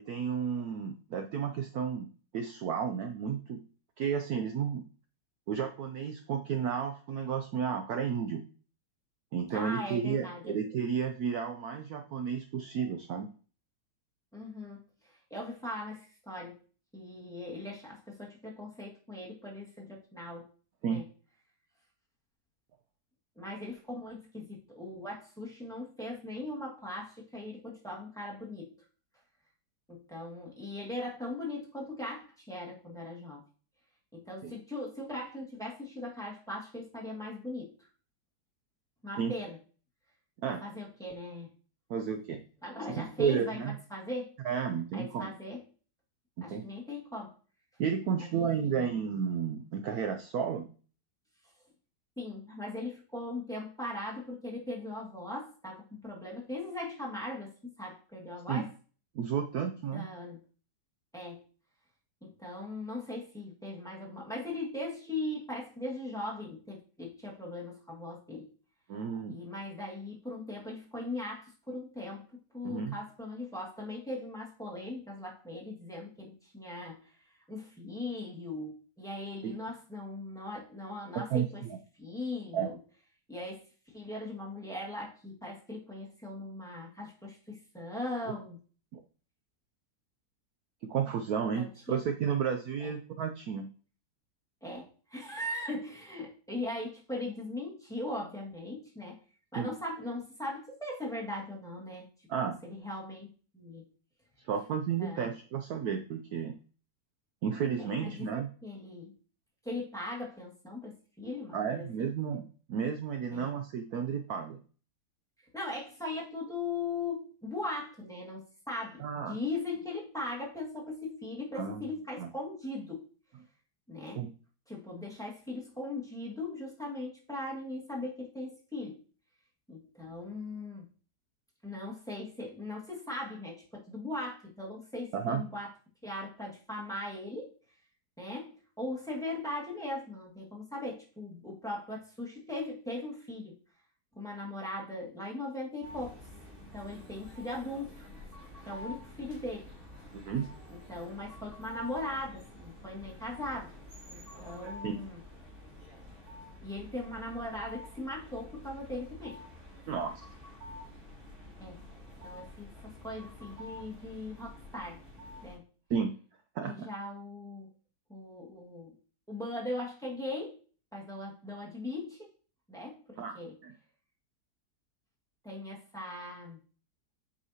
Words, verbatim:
tem um... Deve ter uma questão pessoal, né? Muito... Porque, assim, eles não... O japonês com Okinawa fica um negócio meio... Ah, o cara é índio. Então ah, ele, queria, é ele queria virar o mais japonês possível, sabe? Uhum. Eu ouvi falar nessa história que ele achava, as pessoas tinham preconceito com ele por ele ser de Okinawa. Sim. Né? Mas ele ficou muito esquisito. O Atsushi não fez nenhuma plástica e ele continuava um cara bonito. Então, e ele era tão bonito quanto o Gakuti era quando era jovem. Então, se, se o Gakuti não tivesse enchido a cara de plástico, ele estaria mais bonito. Uma Sim. pena. Ah. Fazer o quê, né? Fazer o quê? Agora Sim. já fez, é, vai né? desfazer? É, não tem vai como. desfazer? Não Acho tem. que nem tem como. E ele continua ainda em, em carreira solo? Sim, mas ele ficou um tempo parado porque ele perdeu a voz, estava com problema. Que nem o Zé de Camargo, assim, sabe? Perdeu a Sim. voz. Usou tanto, né? Uh, é. Então, não sei se teve mais alguma... Mas ele desde... Parece que desde jovem teve, ele tinha problemas com a voz dele. Hum. E, mas daí, por um tempo, ele ficou em hiatos por um tempo por uhum. causa do problema de voz. Também teve umas polêmicas lá com ele, dizendo que ele tinha um filho, e aí ele não, não, não, não, não aceitou esse filho, e aí esse filho era de uma mulher lá que parece que ele conheceu numa casa de prostituição. Que confusão, hein? Se fosse aqui no Brasil, ia pro ratinho. É. E aí, tipo, ele desmentiu, obviamente, né? Mas não, sabe, não se sabe dizer se é verdade ou não, né? Tipo, ah, se ele realmente... Só fazendo é. teste pra saber, porque... Infelizmente, é, né? Que ele, que ele paga pensão pra esse filho. Ah, é? Assim. Mesmo, mesmo ele não aceitando, ele paga. Não, é que isso aí é tudo boato, né? Não se sabe. Ah. Dizem que ele paga pensão pra esse filho, pra ah. esse filho ficar ah. escondido, né? Sim. Tipo, deixar esse filho escondido justamente pra ninguém saber que ele tem esse filho. Então, não sei se... Não se sabe, né? Tipo, é tudo boato. Então, não sei se uh-huh. foi um boato que criaram pra difamar ele, né? Ou se é verdade mesmo. Não tem como saber. Tipo, o próprio Atsushi teve, teve um filho com uma namorada lá em noventa e poucos. Então, ele tem um filho adulto. Que é o único filho dele. Uhum. Então, mas foi com uma namorada, assim, não foi nem casado. Então, Sim. E ele teve uma namorada que se matou por causa dele também. Nossa. É. Então, assim, essas coisas assim de, de rockstar, né? Sim. E já o, o, o, o Banda eu acho que é gay, mas não, não admite, né? Porque ah. tem essa...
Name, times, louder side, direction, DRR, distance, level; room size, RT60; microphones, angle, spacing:
voice 1, 0.0-2.1 2.3-3.6 4.0-4.8 5.5-8.4 9.3-13.3 20.8-21.0 34.4-34.5 39.2-39.3 40.4-40.6 41.9-42.4 42.9-43.7 44.4-45.3 46.4-46.6 47.8-50.7 58.5-58.6 59.1-60.1 68.9-69.4 72.6-73.0 79.4-79.5 81.1-81.8 82.5-82.7 88.9-89.0 90.9-93.7 99.6-99.7 102.3-102.6 104.4-106.5 107.4-108.5 111.5-114.6 119.0-119.4 121.6-121.8 122.2-122.3 124.1-124.3 135.1-135.4 150.1-150.5 154.8-155.0 159.9-160.3 165.9-166.1 166.6-166.9 173.2-173.3 173.6-173.7, right 7 dB, 70° right, 7 dB, 1.0 m, -32 dB
voice 2, 9.5-10.6 14.3-16.6 16.9-20.5 20.9-21.0 23.4-28.7 29.9-33.4 34.1-37.9 39.0-39.6 40.4-41.5 42.6-44.3 44.9-45.6 46.4-47.3 48.2-48.9 52.2-57.5 57.8-58.7 59.9-60.4 61.1-61.4 62.2-68.5 69.3-72.2 72.5-77.1 77.5-81.6 82.0-82.8 83.3-83.6 83.9-88.6 91.5-92.0 92.8-92.9 94.6-99.2 99.5-102.0 102.4-103.3 103.5-103.9 105.0-105.3 107.8-109.1 109.6-112.1 113.3-113.5 115.5-123.0 123.9-124.2 124.7-129.0 129.7-130.9 131.6-135.7 136.0-137.5 138.2-143.6 144.1-146.1 146.7-148.1 148.6-149.7 150.7-153.7 154.1-155.2 156.6-159.4 161.6-161.8 162.2-165.0 165.4-165.6 166.6-167.7 168.1-168.9 169.3-170.6 170.9-172.3 172.7-173.0 173.3-173.6 175.4-176.6, left 2 dB, ahead, -3 dB, 1.6 m, -39 dB
sound 1, 145.8-165.6, left 1 dB, 40° right, 3.2 m, -48 dB
7.9 x 5.5 x 2.8 m, 0.39 s
omnidirectional pair, 2.0 m